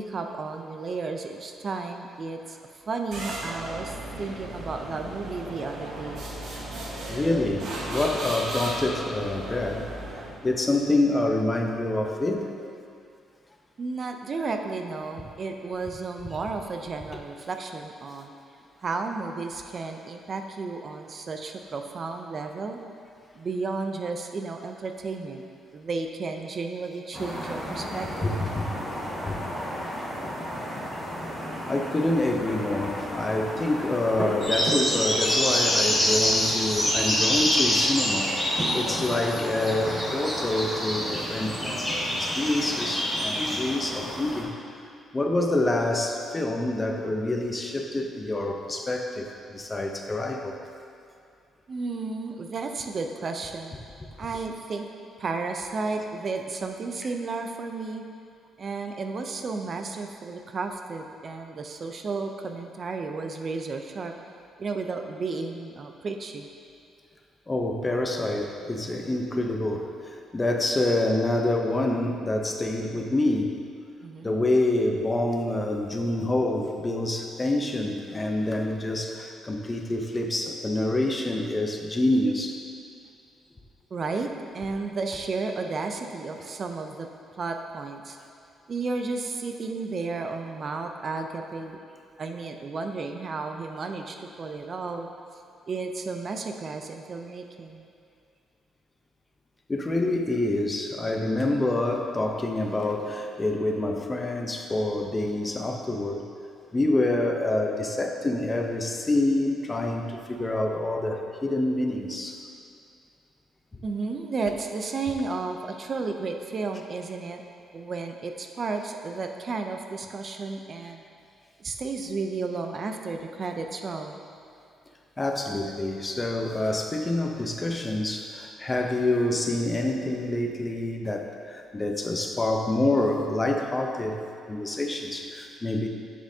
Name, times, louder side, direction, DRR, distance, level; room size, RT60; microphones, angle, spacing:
voice 1, 0.0-2.6 2.9-6.3 13.8-18.3 18.8-22.8 23.3-25.4 25.7-28.3 51.7-53.7 54.2-54.9 55.2-58.0 58.6-64.1 64.6-66.5 74.0-74.3 83.9-84.3 84.5-87.1 87.4-88.2 88.7-91.8 92.2-95.1 95.7-97.9 113.8-117.4 117.7-121.0 121.6-124.1, right 4 dB, 45° right, 4 dB, 0.5 m, -33 dB
sound 1, 3.1-10.5, right 1 dB, 70° right, 1.3 m, -35 dB
voice 2, 7.1-9.9 10.2-12.5 28.2-28.7 29.1-29.4 31.7-44.5 45.1-50.6 67.5-73.6 74.2-82.6 99.7-106.2 106.7-112.4 125.2-134.2 134.5-135.9, left 2 dB, 25° left, 3 dB, 0.6 m, -27 dB
sound 2, 27.1-44.4, equal, 15° right, 1.7 m, -34 dB
sound 3, 34.4-43.6, equal, ahead, 1.5 m, -26 dB
7.6 x 6.9 x 2.7 m, 2.4 s
cardioid pair, 90°, 0 cm